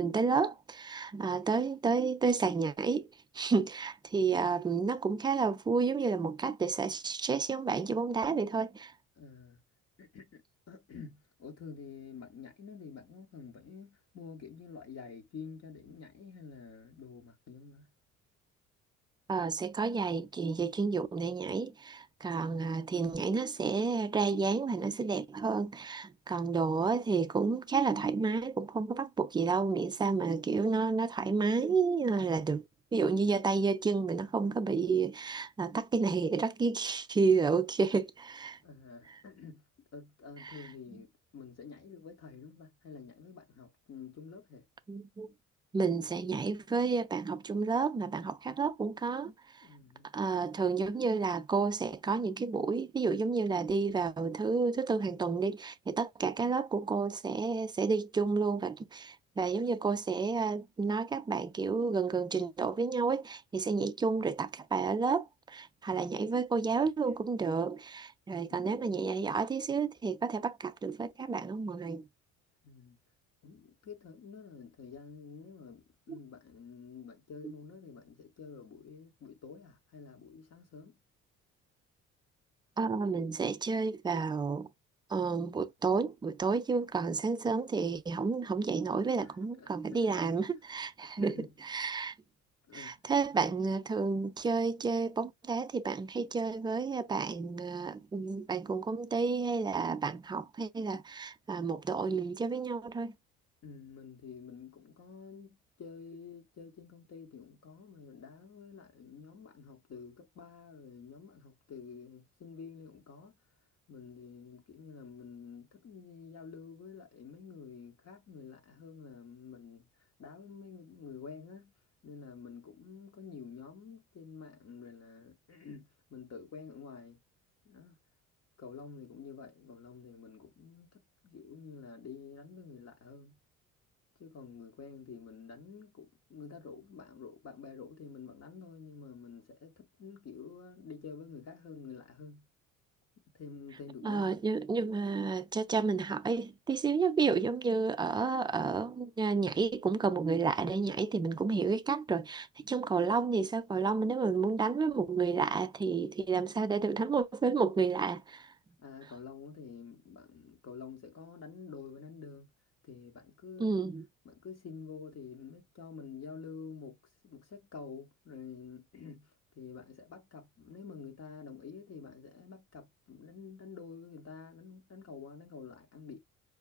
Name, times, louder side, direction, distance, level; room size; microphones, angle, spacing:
voice 1, 0.0-3.1 3.3-8.9 19.3-32.6 32.9-38.6 40.4-40.6 44.9-45.3 45.7-49.3 50.1-72.0 82.8-84.7 85.1-91.4 91.6-92.1 92.7-103.1 144.0-158.5 163.6-164.0, right 4 dB, 10° right, 0.4 m, -31 dB
voice 2, 9.2-9.6 10.0-17.9 38.6-39.6 39.9-44.6 49.6-50.1 50.5-50.7 65.9-66.1 66.8-66.9 68.5-68.8 72.6-73.0 73.4-81.0 89.2-90.3 91.0-91.5 92.7-93.0 103.6-113.3 113.9-121.7 122.0-127.2 127.6-128.0 128.6-133.4 134.2-142.4 143.3-144.4 156.8-156.9 158.8-162.5 162.8-163.8 164.2-167.0 167.2-176.2, left 5 dB, 40° left, 0.9 m, -49 dB
4.7 x 2.3 x 2.3 m
figure-of-eight pair, 50°, 40 cm